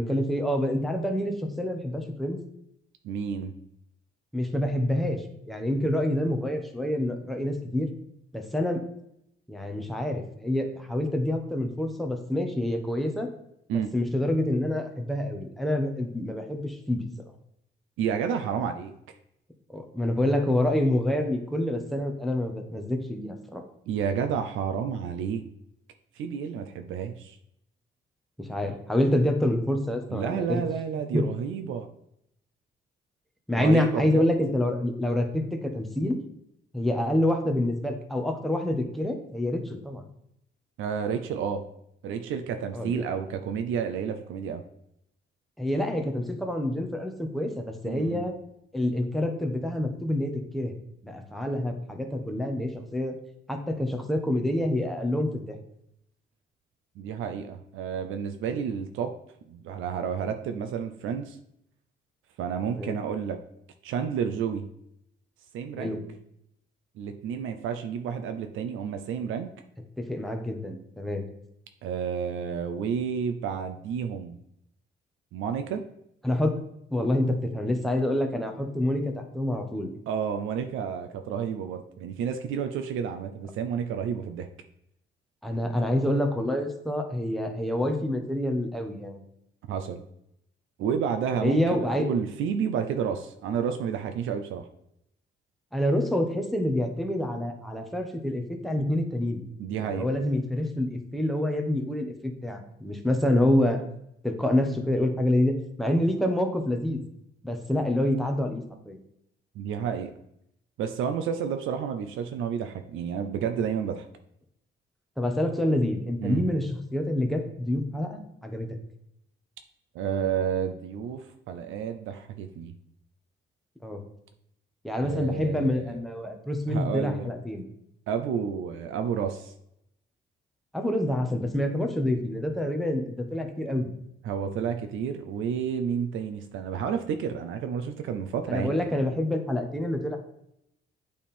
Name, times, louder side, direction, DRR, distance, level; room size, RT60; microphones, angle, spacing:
voice 1, 0.0-2.4 4.3-7.9 8.3-8.8 9.5-13.3 13.9-17.1 19.7-23.6 28.4-30.6 31.1-31.2 33.5-36.2 36.7-40.1 42.7-43.0 45.6-48.3 48.7-50.7 51.0-53.1 53.5-55.5 62.7-62.9 65.8-66.0 70.0-71.2 76.2-76.6 76.9-79.9 85.4-89.2 91.4-92.1 95.7-99.4 99.8-103.8 104.2-107.0 107.4-109.0 115.2-118.7 123.8-124.0 124.8-127.7 130.7-133.9 138.5-140.2, left 1 dB, ahead, 3 dB, 1.1 m, -27 dB
voice 2, 3.0-3.5 13.7-13.9 18.0-18.9 23.9-25.4 26.2-27.4 30.1-31.9 33.6-34.2 40.8-41.6 42.0-44.6 47.8-48.2 57.0-59.1 59.5-61.4 62.4-63.4 63.8-64.7 65.5-66.0 67.0-69.5 71.8-74.4 75.3-75.8 80.1-84.5 89.7-90.0 90.8-94.7 99.6-100.1 109.6-110.1 110.8-114.0 116.2-116.5 119.9-122.7 125.0-125.9 126.7-127.3 128.1-129.5 134.2-138.7, right 7 dB, 85° right, 7 dB, 0.6 m, -30 dB
8.5 x 3.7 x 4.3 m, 0.76 s
cardioid pair, 90°, 20 cm